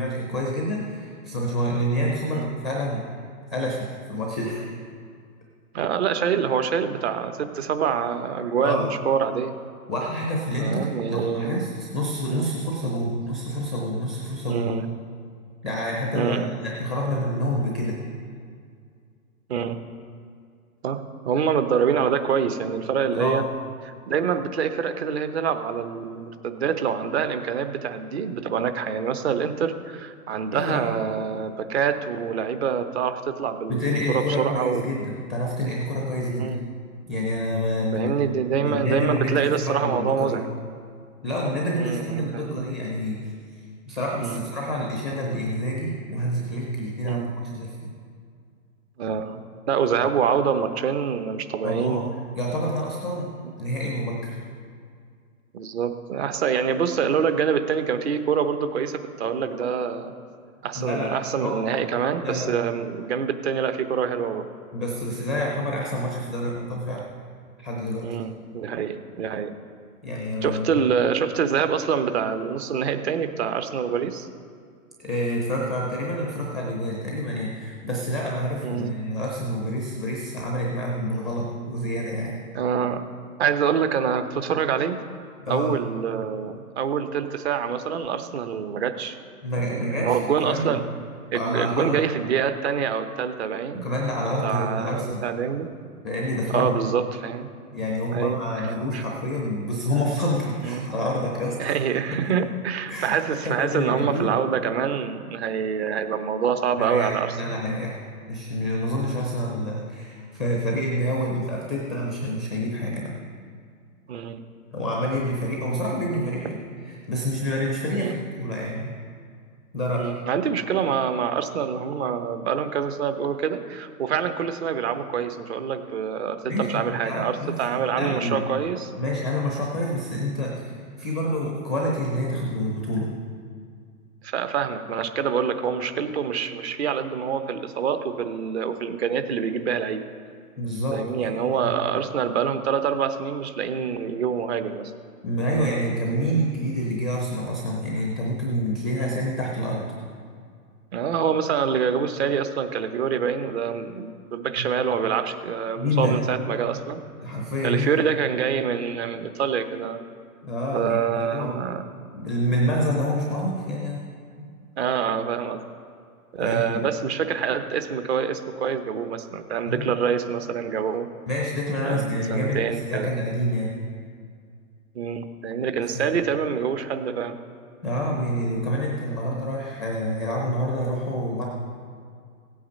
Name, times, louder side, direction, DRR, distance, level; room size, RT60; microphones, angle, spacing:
voice 1, 0.0-3.0 3.5-4.7 8.6-8.9 9.9-14.7 15.6-18.0 23.1-23.4 30.5-30.9 33.7-36.5 37.1-38.1 38.5-40.4 41.2-43.6 43.9-47.9 51.6-52.1 52.4-53.3 53.6-54.4 60.8-61.1 61.4-61.6 62.2-62.7 64.7-67.0 67.6-68.1 70.0-70.8 75.0-82.4 85.4-85.7 89.4-90.8 91.3-92.0 93.7-95.2 96.0-96.8 97.7-101.8 102.1-102.2 102.9-104.3 106.8-108.0 108.3-113.1 114.7-116.6 116.8-119.0 119.7-120.1 126.5-128.4 129.0-133.1 140.6-141.3 141.6-141.7 145.2-149.9 154.6-154.7 155.8-156.2 157.2-158.0 160.4-161.7 162.1-164.0 166.4-166.9 169.6-169.9 171.3-173.7 175.9-176.1 177.8-181.5, equal, ahead, -1 dB, 0.4 m, -27 dB
voice 2, 5.7-9.5 10.6-11.6 12.3-12.5 14.5-14.9 16.1-16.6 19.5-19.8 20.8-23.4 23.8-34.9 36.3-36.6 37.9-40.5 41.8-42.7 44.2-44.4 47.0-47.3 49.0-52.1 55.5-60.1 60.6-64.4 68.0-69.5 70.4-74.3 78.6-78.9 82.5-83.0 83.4-85.0 85.5-89.2 89.6-90.8 91.3-93.9 94.4-95.7 96.5-97.5 98.1-99.0 100.6-100.9 101.6-107.4 114.1-114.4 117.9-118.1 120.0-128.9 134.2-140.0 140.9-144.9 146.1-146.3 148.9-149.1 150.9-157.0 157.6-160.0 160.7-161.9 164.8-165.6 166.3-171.1 171.8-173.1 174.9-177.3, right 7 dB, 45° right, 9 dB, 1.0 m, -26 dB
16.0 x 8.6 x 5.4 m, 2.2 s
hypercardioid pair, 135°, 45 cm